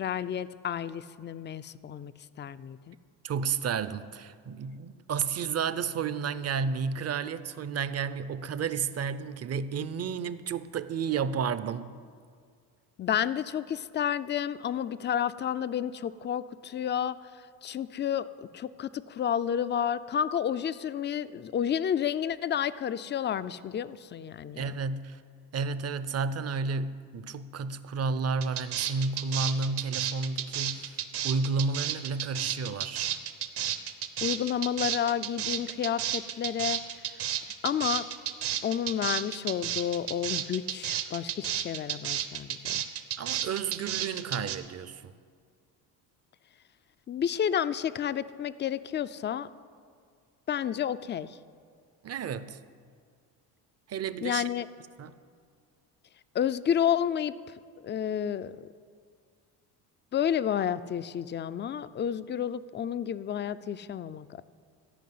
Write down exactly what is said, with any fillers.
Kraliyet ailesine mensup olmak ister miydin? Çok isterdim. Asilzade soyundan gelmeyi, kraliyet soyundan gelmeyi o kadar isterdim ki ve eminim çok da iyi yapardım. Ben de çok isterdim ama bir taraftan da beni çok korkutuyor. Çünkü çok katı kuralları var. Kanka oje sürmeye, ojenin rengine dahi karışıyorlarmış biliyor musun yani? Evet. Evet evet zaten öyle çok katı kurallar var. Hani senin kullandığın telefondaki uygulamalarına bile karışıyorlar. Uygulamalara, giydiğin kıyafetlere ama onun vermiş olduğu o güç başka hiçbir şey veremez bence. Ama özgürlüğünü kaybediyorsun. Bir şeyden bir şey kaybetmek gerekiyorsa bence okey. Evet. Hele bir de şey Yani varsa. özgür olmayıp e, böyle bir hayat yaşayacağıma özgür olup onun gibi bir hayat yaşamamak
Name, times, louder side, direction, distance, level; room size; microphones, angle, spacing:
voice 1, 0.0-2.1 2.4-3.0 13.0-24.7 34.2-37.2 37.6-38.1 38.6-42.9 47.1-49.5 50.5-51.4 54.2-54.7 56.3-58.7 60.1-64.4, left 9 dB, 25° left, 0.4 m, -31 dB
voice 2, 3.2-11.9 24.6-25.2 25.5-33.2 43.2-45.1 52.0-52.6 53.9-54.4 55.0-55.1, right 5 dB, 35° right, 0.6 m, -32 dB
sound 1, 28.4-44.6, right 11 dB, 60° right, 1.0 m, -32 dB
13.5 x 5.3 x 9.3 m
supercardioid pair, 80°, 45 cm